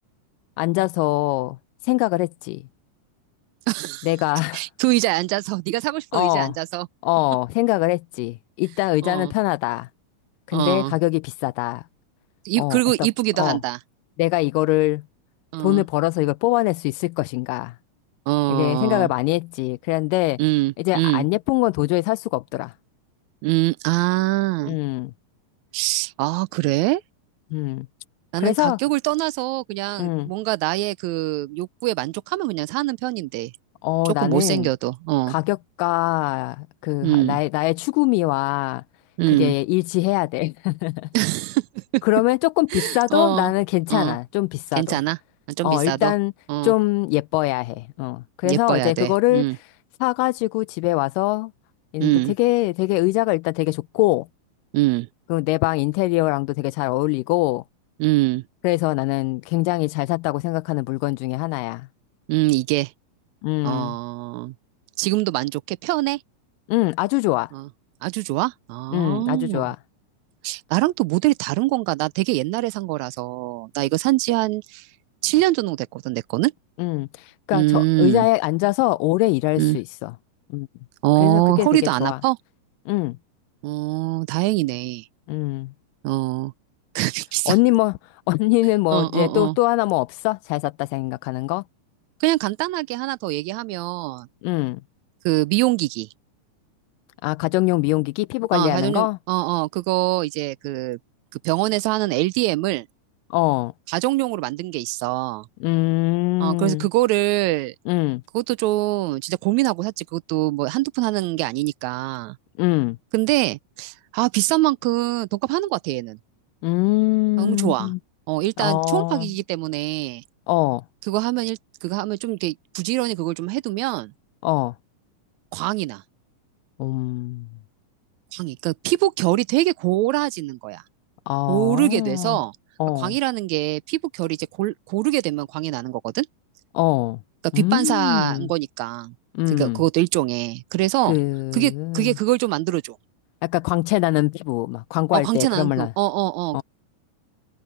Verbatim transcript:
앉아서 생각을 했지. 내가, 그 의자에 앉아서, 네가 사고 싶은 의자에 어, 앉아서. 어, 생각을 했지. 일단 의자는 어, 편하다. 근데 어. 가격이 비싸다. 이, 어, 그리고 그래서, 이쁘기도 어, 한다. 내가 이거를 돈을 어, 벌어서 이걸 뽑아낼 수 있을 것인가. 이게 생각을 어, 많이 했지. 그런데 음, 이제 음, 안 예쁜 건 도저히 살 수가 없더라. 음, 아, 음, 아, 그래? 음. 나는 그래서, 가격을 떠나서 그냥 음, 뭔가 나의 그 욕구에 만족하면 그냥 사는 편인데. 어, 조금 나는 못생겨도, 어, 가격과 그 음, 나의, 나의 추구미와 음, 그게 일치해야 돼. 그러면 조금 비싸도 어, 나는 어, 괜찮아. 좀 비싸도. 괜찮아? 좀 어, 비싸도? 일단 어, 좀 예뻐야 해. 어. 그래서 예뻐야 이제 돼. 그거를 음, 사가지고 집에 와서 있는데 음, 되게, 되게 의자가 일단 되게 좋고, 음, 그리고 내 방 인테리어랑도 되게 잘 어울리고, 음, 그래서 나는 굉장히 잘 샀다고 생각하는 물건 중에 하나야. 음, 이게, 음, 어, 지금도 만족해? 편해? 음, 아주 좋아. 어, 아주 좋아? 음, 아주 어, 좋아. 나랑 또 모델이 다른 건가? 나 되게 옛날에 산 거라서. 나 이거 산지 한 칠 년 정도 됐거든, 내 거는? 음, 그러니까 저 음, 의자에 앉아서 오래 일할 수 음, 있어. 음, 그래서 어, 그게 되게 허리도 안 좋아. 아파? 음, 어, 다행이네. 음. 어, 그게 비싸. 언니 뭐, 언니는 어, 뭐 이제 어, 또, 어. 또 하나 뭐 없어? 잘 샀다 생각하는 거? 그냥 간단하게 하나 더 얘기하면, 음. 그 미용기기. 아, 가정용 미용기기? 피부 어, 관리하는 가정용, 거? 어, 어, 그거 이제 그, 그 병원에서 하는 엘디엠을 어, 가정용으로 만든 게 있어. 어, 그래서 음, 그거를, 음, 그것도 좀 진짜 고민하고 샀지. 그것도 뭐 한두 푼 하는 게 아니니까. 음, 근데, 아, 비싼 만큼 돈값 하는 것 같아, 얘는. 너무 좋아. 음, 어, 일단 어, 초음파기이기 때문에 어, 그거 하면, 일, 그거 하면 좀 이렇게 부지런히 그걸 좀 해두면 어, 광이 나. 음, 광이. 그러니까 피부 결이 되게 고라지는 거야. 고르게 어, 돼서, 그러니까 어, 광이라는 게 피부 결이 이제 골, 고르게 되면 광이 나는 거거든? 어, 그러니까 빛반사인 음, 거니까. 그러니까 음, 그것도 일종의. 그래서 그게, 그게 그, 그걸 좀 만들어줘. 약간 광채 나는 피부, 막 어, 광고할 때 광채 그런 나는 말 그, 나. 어, 어, 어.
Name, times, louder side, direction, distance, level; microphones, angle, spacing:
voice 1, 0.6-1.6 1.8-2.6 4.0-4.7 6.1-6.6 7.0-9.9 10.5-11.8 12.6-13.1 13.4-13.6 14.2-15.0 15.6-17.8 18.5-20.4 20.8-22.7 24.7-25.1 27.5-27.9 28.4-28.8 30.0-30.3 33.8-34.7 35.3-38.8 39.3-41.1 42.0-45.0 45.6-46.3 46.6-49.6 50.0-51.5 51.9-52.1 52.4-54.3 55.3-57.6 58.6-61.9 63.4-64.0 66.7-67.5 68.9-69.8 76.8-80.1 80.5-80.7 81.2-81.7 82.0-82.2 82.9-83.2 85.3-85.7 87.5-87.9 88.3-91.6 94.4-94.8 97.2-99.2 103.3-103.7 105.6-106.9 107.9-108.2 112.6-113.0 116.6-118.0 118.6-119.3 120.5-120.8 124.4-124.7 126.8-127.5 131.3-132.4 132.8-133.1 136.7-137.2 137.5-138.5 139.3-139.8 141.1-142.2 143.4-145.9 146.5-146.6, left 22 dB, 85° left, 2.1 m, -22 dB
voice 2, 3.7-4.1 4.5-6.9 9.0-9.3 10.5-10.9 12.5-13.8 15.5-15.8 18.3-19.1 20.4-21.3 23.4-24.8 25.7-27.0 28.3-33.5 34.2-35.4 37.0-37.4 39.2-39.5 41.1-42.0 42.7-43.5 43.9-44.2 44.8-45.2 45.6-46.1 46.5-46.7 48.4-49.6 52.0-52.3 54.7-55.1 58.0-58.4 62.3-62.9 63.6-64.5 65.0-66.2 67.5-67.7 68.0-69.7 70.4-74.9 75.2-76.5 77.5-78.3 79.6-79.8 81.0-82.4 83.6-85.1 86.0-86.5 87.0-87.6 88.9-89.6 92.2-94.3 95.3-96.1 98.5-101.0 101.4-102.9 103.9-105.5 106.4-107.8 108.3-112.4 113.1-116.2 117.4-117.9 118.3-120.2 121.1-124.1 125.5-126.0 128.3-130.8 131.5-132.5 133.0-136.3 137.6-139.1 139.5-141.2 141.5-143.0 145.1-146.6, right 19 dB, 90° right, 1.6 m, -23 dB
omnidirectional pair, 3.9 m